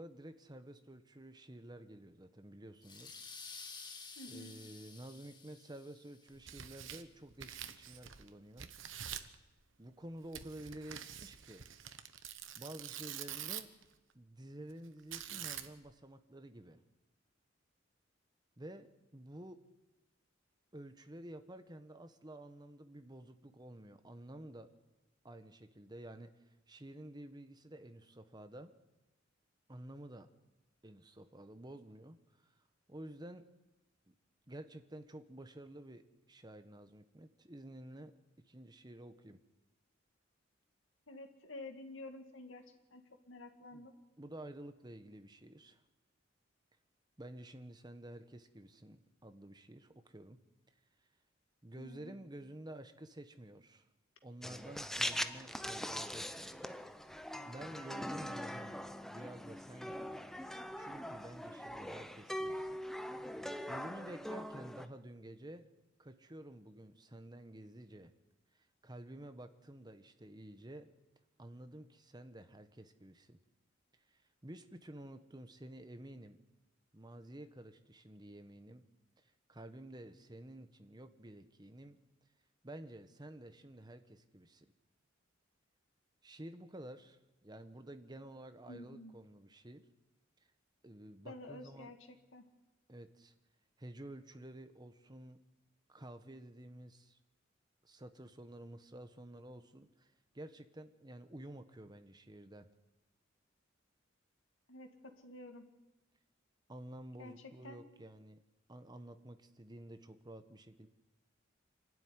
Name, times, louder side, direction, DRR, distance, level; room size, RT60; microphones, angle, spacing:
voice 1, 0.0-3.2 4.3-8.7 9.8-11.6 12.6-13.7 14.1-16.8 18.6-19.6 20.7-24.7 25.2-28.7 29.7-30.3 30.8-32.5 32.9-33.5 34.1-34.2 34.5-38.1 38.5-39.4 43.7-43.9 44.2-45.8 47.2-50.4 51.6-53.9 54.2-56.8 57.4-60.2 60.8-62.7 63.4-65.7 66.0-68.1 68.5-70.9 71.4-73.4 74.1-76.4 76.9-78.9 79.2-82.0 82.6-84.7 86.2-89.9 90.8-91.9 92.9-93.3 93.8-95.4 95.9-97.2 97.8-102.7 106.7-108.4 108.7-110.9, right 1 dB, 20° right, 9 dB, 1.2 m, -51 dB
sound 1, 2.8-6.3, left 4 dB, 25° left, 2.0 m, -51 dB
voice 2, 4.2-4.5 41.1-42.7 42.9-43.9 51.8-52.2 88.7-89.2 91.2-92.0 92.3-92.5 104.7-105.7 107.2-107.8, left 2 dB, 85° left, 5 dB, 2.4 m, -50 dB
Tearing, 6.3-8.3 8.6-9.4 10.3-13.8 15.1-15.9, right 10 dB, 75° right, 1.2 m, -46 dB
sound 2, 54.4-64.9, equal, ahead, 0.7 m, -42 dB
26.0 x 12.5 x 9.7 m, 1.0 s
head